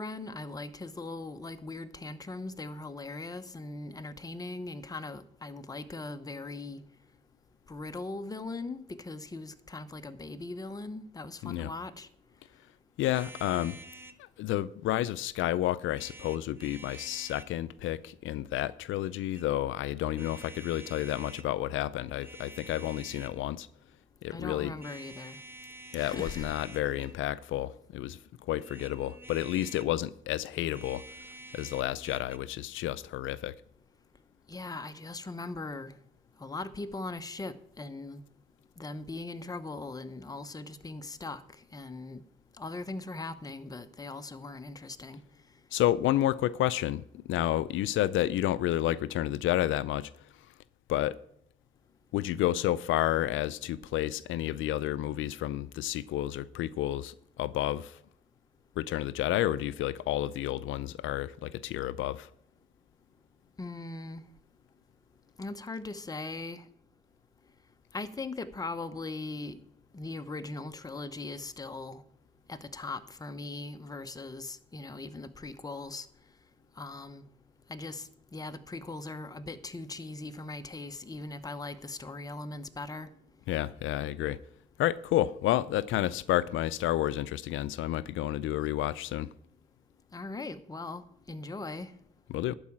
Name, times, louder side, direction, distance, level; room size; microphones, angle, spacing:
voice 1, 0.0-6.8 7.7-12.1 24.3-25.4 25.9-26.5 34.5-35.9 36.4-38.2 38.8-42.2 42.6-45.2 63.6-64.2 65.4-66.6 67.9-69.6 69.9-72.0 72.5-76.1 76.8-77.2 77.7-83.1 90.1-91.9, left 3 dB, 20° left, 0.9 m, -40 dB
voice 2, 13.0-13.8 14.2-23.7 24.2-24.7 25.9-31.0 31.5-33.5 45.7-47.0 47.3-50.1 50.9-51.2 52.1-58.0 58.8-62.3 83.5-84.4 84.8-89.3 92.3-92.5, left 13 dB, 80° left, 0.4 m, -30 dB
sound 1, 13.1-14.2 15.9-17.5 19.0-19.5 20.1-21.5 22.1-23.4 24.8-27.2 28.6-30.0 30.6-32.4, right 1 dB, 10° right, 0.7 m, -49 dB
12.0 x 4.7 x 8.5 m
cardioid pair, 90°, 20 cm